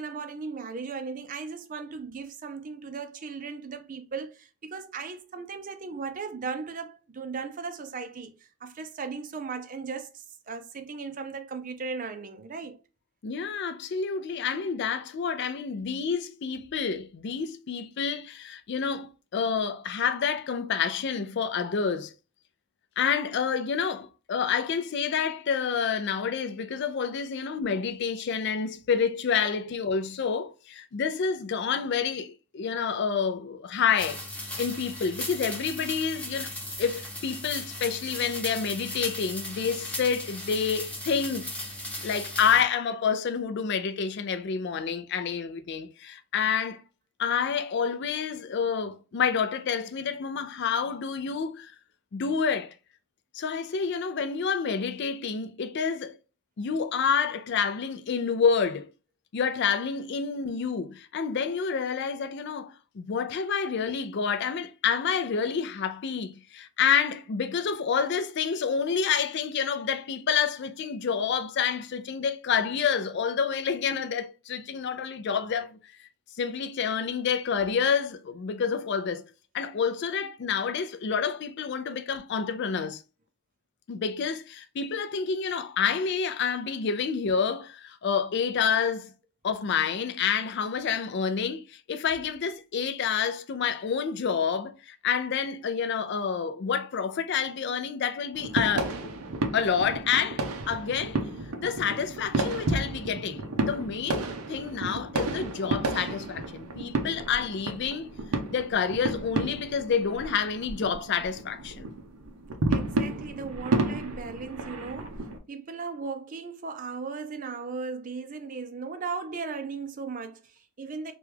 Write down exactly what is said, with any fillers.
about any marriage or anything. I just want to give something to the children, to the people, because I sometimes I think what I've done to the do, done for the society after studying so much and just uh, sitting in front of the computer and earning, right? Yeah, absolutely. I mean, that's what I mean. These people, these people, you know, uh, have that compassion for others. And, uh, you know, uh, I can say that uh, nowadays, because of all this, you know, meditation and spirituality also, this has gone very, you know, uh, high in people because everybody is, you know, if people, especially when they're meditating, they sit, they think, like I am a person who do meditation every morning and evening, and I always uh, my daughter tells me that, mama, how do you do it? So I say, you know, when you are meditating, it is, you are traveling inward, you are traveling in you, and then you realize that, you know, what have I really got? I mean, am I really happy? And because of all these things only, I think, you know, that people are switching jobs and switching their careers all the way, like, you know, they're switching not only jobs, they're simply churning their careers because of all this. And also that nowadays a lot of people want to become entrepreneurs because people are thinking, you know, I may uh, be giving here uh, eight hours of mine and how much I'm earning. If I give this eight hours to my own job, and then uh, you know, uh, what profit I'll be earning, that will be uh, a lot. And again, the satisfaction which I'll be getting, the main thing now is the job satisfaction. People are leaving their careers only because they don't have any job satisfaction. Exactly, the work life balance, you know. People are working for hours and hours, days and days. No doubt they are earning so much. Even the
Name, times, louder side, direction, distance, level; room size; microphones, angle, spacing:
voice 1, 0.0-12.8 112.7-121.1, right 4 dB, 40° right, 0.4 m, -37 dB
voice 2, 13.2-22.1 23.0-34.2 34.6-36.5 36.8-41.5 42.0-46.8 47.2-51.7 52.1-52.7 53.3-56.2 56.6-58.9 59.3-75.9 76.4-79.3 79.5-83.0 83.9-89.1 89.4-99.1 99.5-101.2 101.6-108.1 108.5-111.9, left 6 dB, 50° left, 0.3 m, -28 dB
sound 1, 34.0-42.6, left 1 dB, 5° left, 0.8 m, -37 dB
sound 2, 98.3-115.4, right 2 dB, 90° right, 0.6 m, -32 dB
3.0 x 2.3 x 3.3 m
head